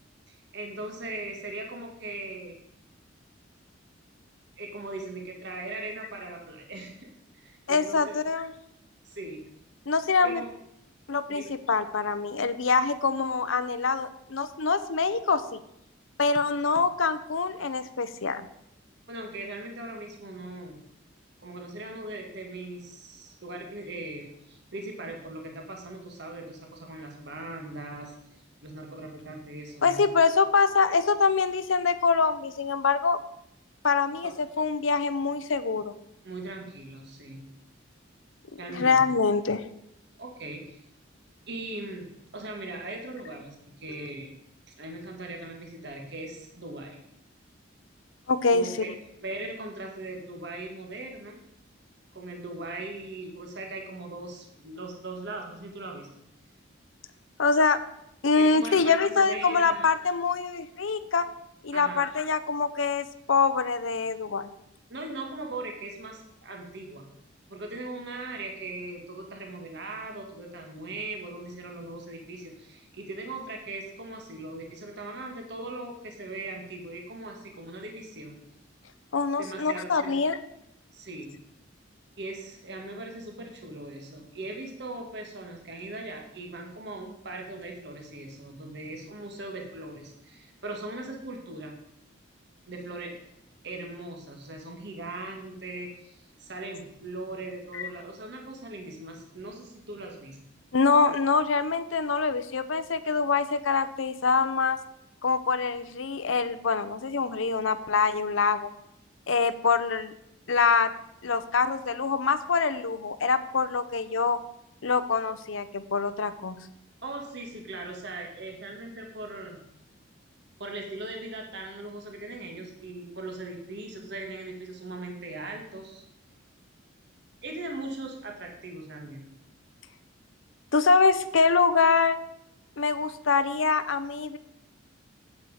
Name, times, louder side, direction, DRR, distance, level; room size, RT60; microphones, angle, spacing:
voice 1, 0.3-2.6 4.6-6.9 7.4-8.2 9.0-9.4 10.2-10.5 11.3-11.5 19.1-20.8 21.4-28.1 28.6-30.1 34.2-34.3 36.2-37.4 38.6-39.0 40.2-40.8 41.5-44.3 44.8-47.0 48.5-51.4 52.1-56.2 58.4-59.9 61.7-62.0 64.9-67.0 67.5-78.4 79.4-80.1 80.9-81.3 82.2-91.7 92.7-93.1 93.6-100.4 117.0-119.6 120.6-126.0 127.4-129.3, right 2 dB, 60° right, 2 dB, 1.7 m, -39 dB
voice 2, 7.7-8.5 9.9-10.4 11.1-15.6 16.2-18.5 29.8-33.2 33.8-35.9 38.7-39.6 43.9-44.0 48.3-48.7 57.4-57.8 58.2-61.3 61.6-64.5 79.1-80.4 97.7-97.9 100.7-104.8 105.2-108.7 109.3-110.1 110.5-110.9 111.2-114.4 114.8-116.6 130.7-132.2 132.8-134.4, left 5 dB, 90° left, 13 dB, 0.7 m, -24 dB
8.6 x 8.1 x 4.9 m, 0.79 s
head